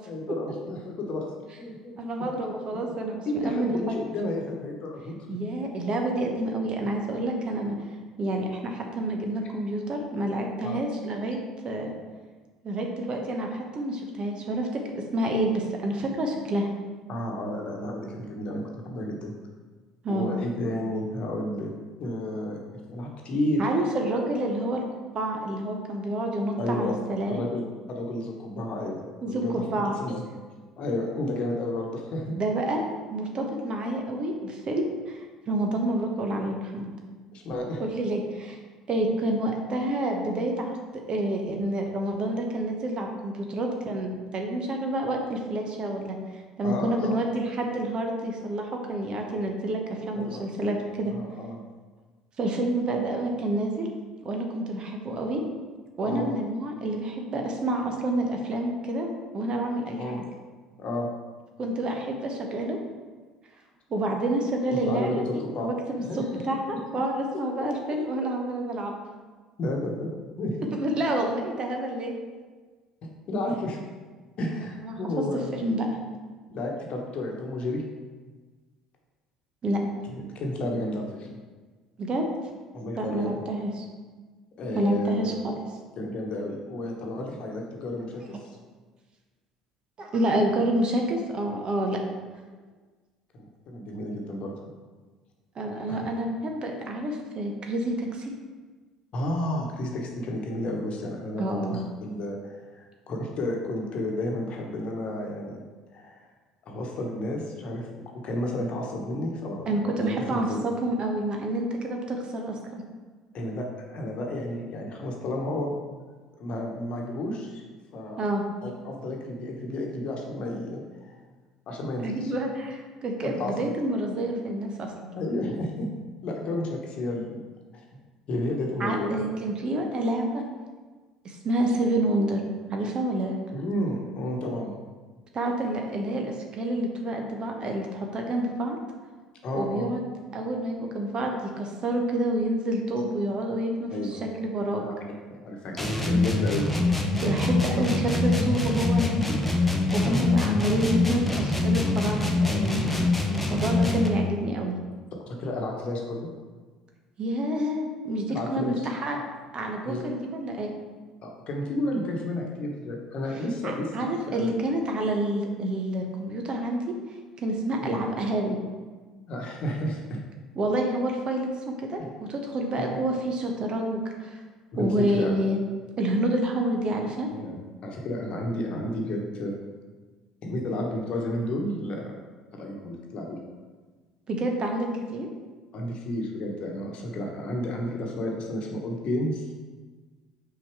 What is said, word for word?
كنت بخسر. أنا هاضرب وخلاص أنا مش مأمِّن لحد. ياه! اللعبة دي قديمة أوي، أنا عايزة أقول لك أنا م يعني إحنا حتى أمّا جِبنا الكمبيوتر ما آه. لعبتهاش لغاية لغاية دلوقتي أنا حتى ما شُفتهاش ولا أفتكر اسمها إيه، بس أنا فاكرة شكلها. آه، آه، لا، لا، اللعبة دي كانت جميلة أوي، كنت باحبها جدًا. آه. وإيه تاني هاقول لِك، آآ كان في ألعاب كتير. عارف الراجل اللي هو القُبّعة، اللي هو كان بيقعد ينُط على أيوه، السلالم؟ الراجل الراجل ذو القبعة أيوه، ذو كنت بيقعد يخبط القبعة. السلالم. أيوه، ده جامد أوي برضه. ده بقى مرتبط معايا أوي بفيلم رمضان مبروك أبو العلي محمود. اشمعنى؟ قُل لي ليه؟ آآ كان وقتها بداية عرض آآ إن رمضان ده كان نازل على الكمبيوترات، كان تقريبًا مش عارفة بقى وقت الفلاشة والّا لمّا كنا آه، آه، بنودّي لحد الهارد يصلّحه كان يقعد ينزّل لك أفلام أيوه، ومسلسلات وكده. آه، آه، فالفيلم بقى ده كان نازل وأنا كنت باحبه أوي، وأنا إمم، من النوع اللي باحب أسمع أصلًا الأفلام وكده وأنا باعمل أي إمم، حاجة، آه، كنت بقى أحب أشغّله وبعدين أشغّل وتتعلّمي اللعبة ذو دي القبعة. واكتم الصوت بتاعها وأقعد أسمع بقى الفيلم وأنا عمّالة بالعب. ده هبل ده. لا والله ده هبل ليه؟ لا عادي. أنا حفظت الفيلم بقى. ولعبتِ طب ت توم وجيري؟ لأ، كانت كانت لعبة جميلة على فكرة. بجد؟ والله لأ كانت ما لعبة جميلة. لعبتهاش، ما لعبتهاش آآ خالص. كانت جامدة أوي. وطب هاقول لِك حاجة، لعبتِ الجار المشاكس؟ لأ الجار المشاكس آه، آه، لأ. كانت كانت جميلة جدًا برضه. أنا أنا أنا باحب عارف Crazy Taxi؟ آه، كريزي تاكسي دي كانت جميلة أوي. بُصّي، أنا أنا كنت آه. باحب ال كنت كنت دايمًا باحب إن أنا يعني أوصّل الناس مش عارف، وك وكان مثلًا يتعصّب منّي فأروح أنا كنت أفضل باحب داخل في أعصّبهم أوي مع إن أنت كده بتخسر أصلًا. أيوه لأ، أنا بقى يعني يعني خلاص طالما هو ما ما عجبوش آه. فأف أفضل أجري بيه، أجري بيه، أجري بيه عشان ما ي عشان ما يموتش. أيوه ك كان كانت بداية يتعصّب. المرازية في الناس أصلًا. أيوه. لأ، جار مشاكس هي ال هي دي بداية ع المرضية أصلًا. كان في بقى لعبة اسمها Seven Wonder عارفها والّا لأ؟ إمم، إمم، طبعًا. بتاعة ال اللي هي الأشكال اللي بتبقى قد بع اللي تحطها جنب بعض آه، آه، وبيقعد أول ما يبقوا جنب بعض يكسّروا كده وينزل طوب ويقعدوا يبنوا في أيوه، الشكل ع وراك. عارفها، عارفها كانت كانت جامدة أوي. باحب أوي شكل الطوب وهو ماشي وهُم بقى عمّالين يبنوا في أشكال الفراعنة القديمة، الموضوع ده كان بيعجبني أوي. ف فاكرة ألعاب فلاش برضه؟ ياه! مش دي اللي ألعاب كنا فلاش. بنفتحها على أيوه. جوجل دي والّا إيه؟ آه، كان في منها كان في منها كتير. أنا لسه ع لسه عارف فاكر اللي ألعاب. كانت على ال الكمبيوتر عندي كان اسمها إمم. ألعاب قهاوي. والله هو الفايل اسمه كده وتدخل بقى آه، جوه فيه شطرنج ده أنتِ فاكرة. والهنود الحمر دي عارفها. أنا على فكرة أنا عندي أنا عندي بجد كمية ألعاب من بتوع زمان دول، هابقى أجيبهم لِك تلعبيهم. بجد عندك كتير. عندي كتير بجد. أنا أصلًا كده عندي عندي كده فايل أصلًا اسمه old games.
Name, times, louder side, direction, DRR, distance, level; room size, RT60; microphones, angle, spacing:
voice 1, 0.1-1.2 1.6-2.0 2.8-2.9 3.3-5.6 10.6-10.8 17.1-19.3 20.1-21.7 22.0-22.6 22.9-23.7 26.6-27.0 27.3-29.0 29.3-30.2 30.8-32.4 37.3-37.8 46.6-47.2 50.1-50.5 51.1-51.5 56.0-56.3 60.0-60.2 60.8-61.1 64.7-66.8 67.6-67.7 69.6-70.1 70.4-70.7 73.0-73.8 74.4-75.6 76.5-77.8 80.1-81.3 82.7-83.4 84.6-85.3 86.0-88.4 93.4-94.6 95.9-96.1 99.1-105.6 105.9-106.2 106.7-107.9 108.1-110.6 113.3-115.7 116.4-117.6 117.9-118.2 118.6-121.2 121.7-122.3 123.2-123.7 125.1-125.9 126.2-127.4 128.3-129.3 133.5-134.7 139.4-139.9 143.9-144.3 144.8-144.9 145.3-146.7 150.0-150.2 155.4-156.3 158.3-158.9 159.8-160.1 161.2-164.5 167.8-167.9 169.3-170.2 172.0-172.1 172.7-173.0 174.7-175.3 177.3-179.5 180.4-182.1 182.5-183.4 185.7-189.4, left 1 dB, 45° left, 0 dB, 1.2 m, -32 dB
voice 2, 2.0-4.0 5.3-7.7 8.2-11.4 11.6-11.9 12.6-16.7 20.0-20.3 23.6-24.8 25.1-27.4 29.2-30.0 32.3-32.8 33.1-36.9 37.8-38.6 38.9-46.2 46.6-49.8 50.1-51.1 52.4-53.9 54.2-55.4 56.0-60.3 61.6-62.8 63.9-69.0 70.7-72.1 74.5-75.0 75.5-75.9 79.6-79.8 82.0-82.2 82.9-83.9 84.7-85.6 90.0-92.0 95.5-98.3 101.4-101.8 109.7-112.8 118.2-118.4 122.0-125.1 128.8-130.4 131.2-132.4 132.7-133.4 135.3-136.3 136.5-138.8 139.5-140.0 140.3-144.8 147.2-152.9 153.5-154.8 157.2-159.2 159.5-160.7 163.6-166.8 167.4-168.6 170.5-174.3 174.8-175.6 176.0-177.3 184.3-185.3, right 1 dB, 40° right, 2 dB, 1.0 m, -28 dB
sound 1, 145.8-154.2, left 2 dB, 5° left, 0.9 m, -24 dB
5.8 x 4.1 x 4.7 m, 1.4 s
figure-of-eight pair, 60°, 2 cm